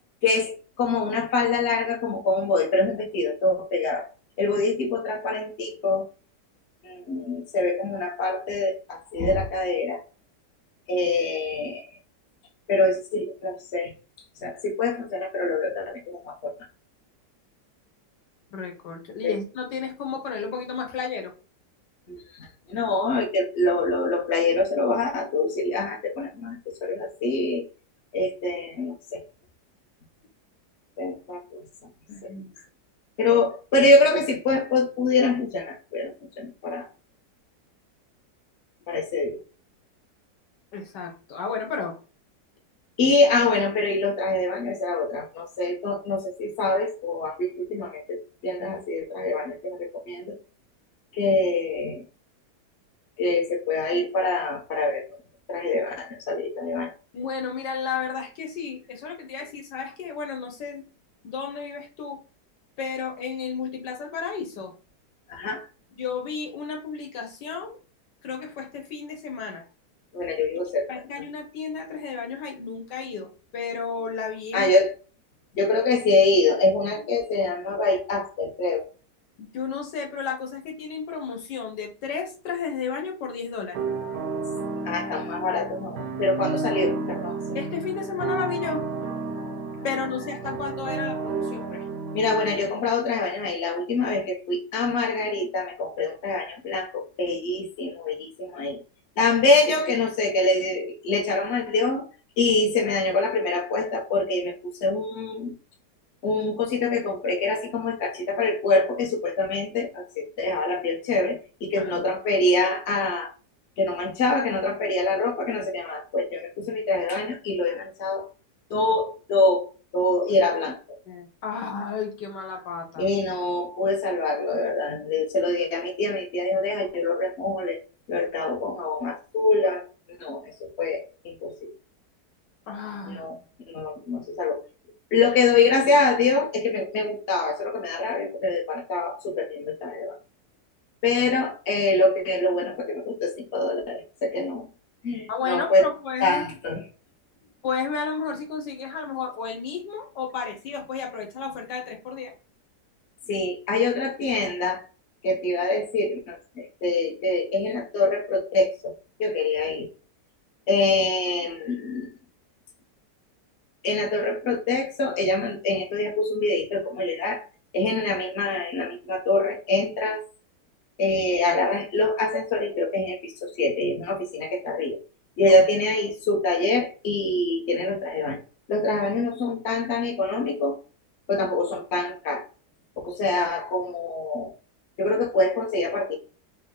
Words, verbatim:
que es como una falda larga, como con un body, pero es un vestido todo pegado. El body es tipo transparentico, mmm, se ve como una parte de, así de la cadera, eh, pero eso sí, no sé, o sea, sí puede funcionar, pero lo veo también como más formal. Recorcho. ¿Y no tienes cómo ponerlo un poquito más playero? No, que lo, lo, los playeros se lo vas a producir, ajá, te pones más accesorios así, este, no sé. Pero, pero yo creo que sí pues, pues, pudieran funcionar, pudieran funcionar para, para ese día. Exacto. Ah, bueno, pero... Y, ah, bueno, pero y los trajes de baño, esa es otra. No sé, no, no sé si sabes o has visto últimamente tiendas así de traje de baño que les recomiendo que, que se pueda ir para, para ver traje de baño, salida de baño. Bueno, mira, la verdad es que sí, eso es lo que te iba a decir. ¿Sabes qué? Bueno, no sé dónde vives tú, pero en el Multiplaza El Paraíso, ajá, yo vi una publicación, creo que fue este fin de semana. Bueno, yo vivo cerca. Hay una tienda de trajes de baños ahí, nunca he ido, pero la vi. Ah, yo, yo creo que sí he ido. Es una que se llama By After, creo. Yo no sé, pero la cosa es que tienen promoción de tres trajes de baño por diez dólares. Ah, están más baratos, ¿no? Pero ¿cuándo salieron esta promoción? Este fin de semana la vi yo, pero no sé hasta cuándo era la promoción. Pues. Mira, bueno, yo he comprado trajes de baño ahí. La última vez que fui a Margarita me compré un traje de baño blanco, bellísimo, bellísimo ahí. Tan bello que no sé, que le, le echaron mal dedo y se me dañó con la primera puesta porque me puse un, un cosito que compré que era así como escarchita para el cuerpo, que supuestamente así te dejaba la piel chévere y que no transfería a, que no manchaba, que no transfería la ropa, que no se llamaba. Pues yo me puse mi traje de baño y lo he manchado todo, todo, todo y era blanco. Ay, qué mala pata. Y no pude salvarlo, de verdad. Se lo dije a mi tía, mi tía dijo, deja, yo lo remojo, le lo acabo con jabón azul, no, eso fue imposible. Ah. No, no, no se salvó. Lo que doy gracias a Dios es que me, me gustaba, eso es lo que me da rabia, porque de pan estaba súper lindo el traje de baño. Pero eh, lo, que, lo bueno fue que me costó cinco dólares, sé que no. Ah, bueno, no pero puedes, puedes ver a lo mejor si consigues a lo mejor o el mismo o parecido, pues y aprovecha la oferta de tres por diez. Sí, hay otra tienda que te iba a decir, no sé, de, de, es en la Torre Protexo, yo quería ir. Eh, en la Torre Protexo, ella en estos días puso un videito de cómo llegar, es en la misma, en la misma torre, entras, eh, agarras los ascensores, creo que es en el piso siete, y es una oficina que está arriba. Y ella tiene ahí su taller y tiene los trajes de baño. Los trajes de baño no son tan, tan económicos, pero tampoco son tan caros. O sea, como... Yo creo que puedes conseguir a partir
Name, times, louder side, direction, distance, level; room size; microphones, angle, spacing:
voice 1, 0.2-4.1 4.4-6.1 6.8-10.0 10.9-11.9 12.7-13.9 14.4-16.5 19.2-19.4 22.1-27.6 28.1-29.2 31.0-31.6 33.2-36.9 38.9-39.4 43.0-50.3 51.1-52.0 53.2-55.2 55.5-56.9 65.3-65.7 70.1-70.9 74.5-74.9 75.5-78.9 84.8-87.4 92.1-98.8 99.2-102.1 102.4-105.5 106.2-113.3 113.8-118.3 118.7-119.7 119.9-120.8 123.0-127.8 128.1-129.8 130.2-131.7 133.1-133.4 133.7-134.6 135.1-140.2 141.0-144.6 145.0-145.9 146.2-146.8 153.3-154.8 155.2-158.9 159.2-159.9 160.7-162.1 163.8-167.5 167.7-170.2 171.0-175.0 175.4-178.4 178.7-180.8 181.3-182.5 183.0-184.5 185.0-186.2, left 3 dB, 45° left, 1.2 m, -25 dB
voice 2, 18.5-21.3 32.1-32.7 40.7-42.0 57.1-60.8 61.2-62.2 62.8-64.7 66.0-67.8 68.2-69.7 70.9-74.7 79.5-83.8 87.6-88.9 89.8-91.9 111.8-111.9 120.3-120.4 121.1-123.1 132.7-133.3 145.3-146.4 147.6-152.3, left 6 dB, 85° left, 1.7 m, -32 dB
sound 1, 83.7-92.7, right 4 dB, 80° right, 1.2 m, -31 dB
5.3 x 2.2 x 3.7 m
omnidirectional pair, 1.8 m